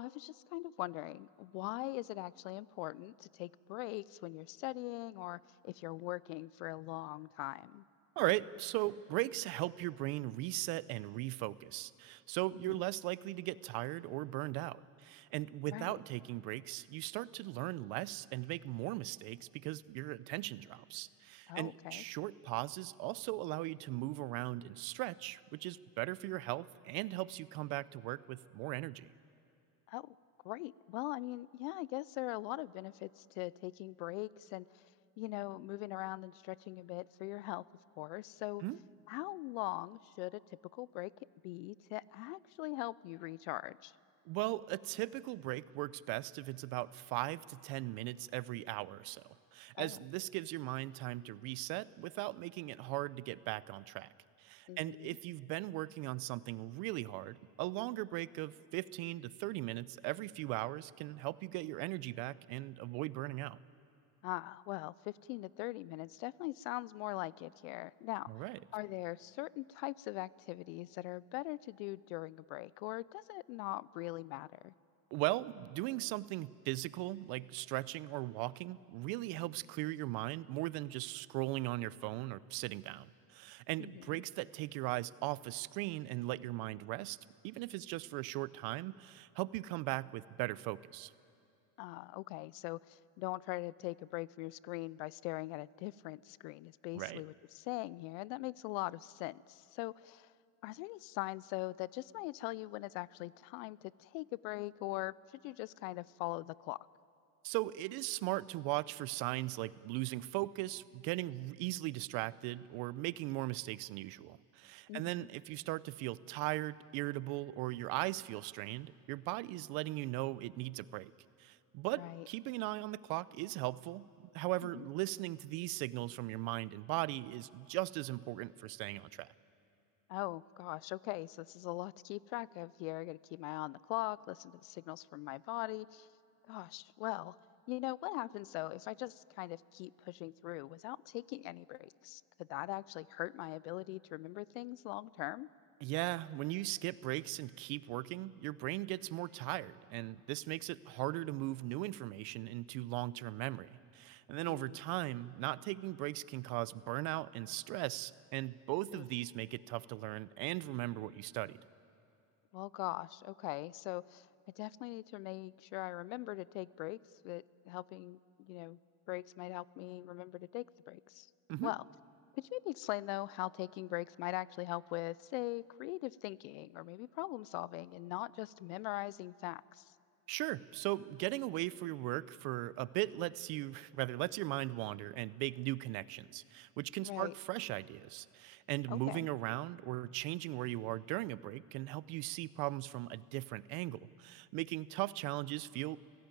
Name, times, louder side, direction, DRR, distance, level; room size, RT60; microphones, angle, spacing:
voice 1, 0.0-7.8 12.6-12.8 15.7-16.0 21.5-22.0 29.9-30.1 30.4-34.8 35.2-37.6 38.0-38.6 39.1-40.4 40.7-41.1 41.4-43.9 49.8-50.0 54.7-55.2 64.2-68.4 68.7-74.7 83.8-84.2 91.8-100.3 100.6-105.1 105.4-106.8 114.9-115.3 122.0-122.3 124.6-124.9 130.1-136.1 136.5-137.4 137.7-145.5 154.4-154.8 158.9-159.0 162.5-164.3 164.6-168.8 169.1-171.3 171.6-171.8 172.3-179.9 187.0-187.3 188.9-189.3, left 21 dB, 80° left, 22 dB, 0.6 m, -41 dB
voice 2, 8.2-29.1 38.6-38.8 44.3-49.2 49.5-54.1 54.4-63.6 68.3-68.6 75.1-87.2 87.4-91.1 96.9-97.2 107.4-121.1 121.4-124.1 124.3-129.3 145.8-161.6 171.5-171.7 180.3-196.0, right 19 dB, 70° right, 19 dB, 0.7 m, -38 dB
29.5 x 17.0 x 9.1 m, 2.5 s
supercardioid pair, 115°, 37 cm